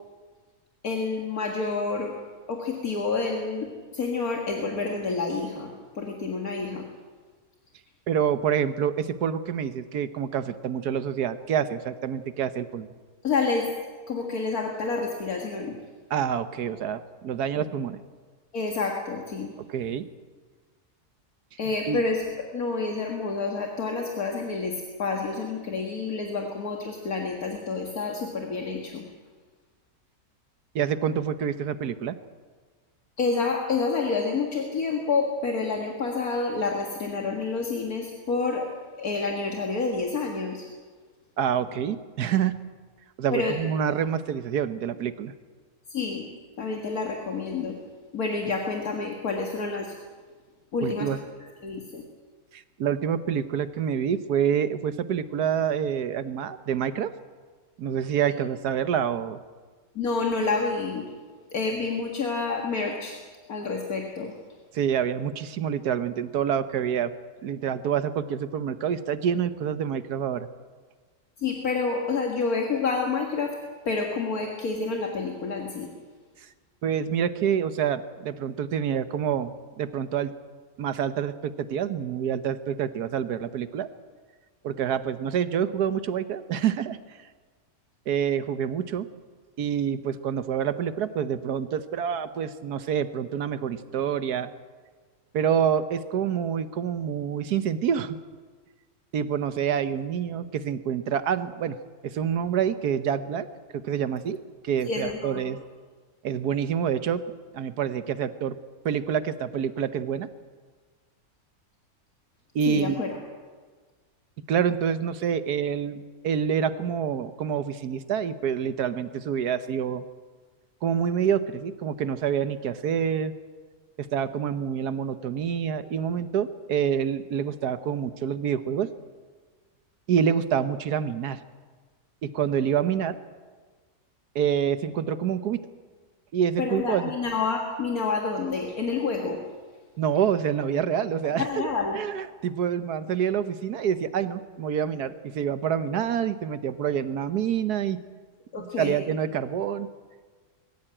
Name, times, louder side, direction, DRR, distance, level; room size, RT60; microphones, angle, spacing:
voice 1, 0.8-2.1 2.5-6.9 13.2-13.7 14.1-15.8 18.5-19.5 21.6-29.1 33.2-38.7 39.0-40.7 43.3-43.6 45.9-46.3 46.6-47.8 48.1-50.0 50.7-52.0 60.0-61.1 61.5-63.2 63.5-64.3 71.4-73.5 73.9-75.9 104.9-105.4 112.6-113.2 136.6-139.4 141.4-142.0 148.5-149.0, left 4 dB, 70° left, 1 dB, 2.3 m, -28 dB
voice 2, 8.1-12.9 16.1-18.0 19.6-20.1 21.9-22.0 30.7-32.1 41.4-42.5 43.2-45.3 50.8-51.2 52.5-57.1 57.8-59.4 64.7-67.1 67.4-70.5 76.8-80.3 80.8-83.9 84.6-87.0 88.1-89.1 89.6-94.5 95.3-98.2 99.1-101.8 102.0-103.5 103.7-104.4 104.6-105.6 106.2-107.2 107.5-108.6 108.8-110.3 112.5-113.0 114.5-120.0 120.8-123.3 124.0-128.9 130.1-131.4 132.2-133.2 134.3-135.6 136.3-137.1 140.0-148.0 148.6-149.9, right 8 dB, 85° right, 12 dB, 1.5 m, -27 dB
22.0 x 15.0 x 8.9 m, 1.5 s
omnidirectional pair, 1.6 m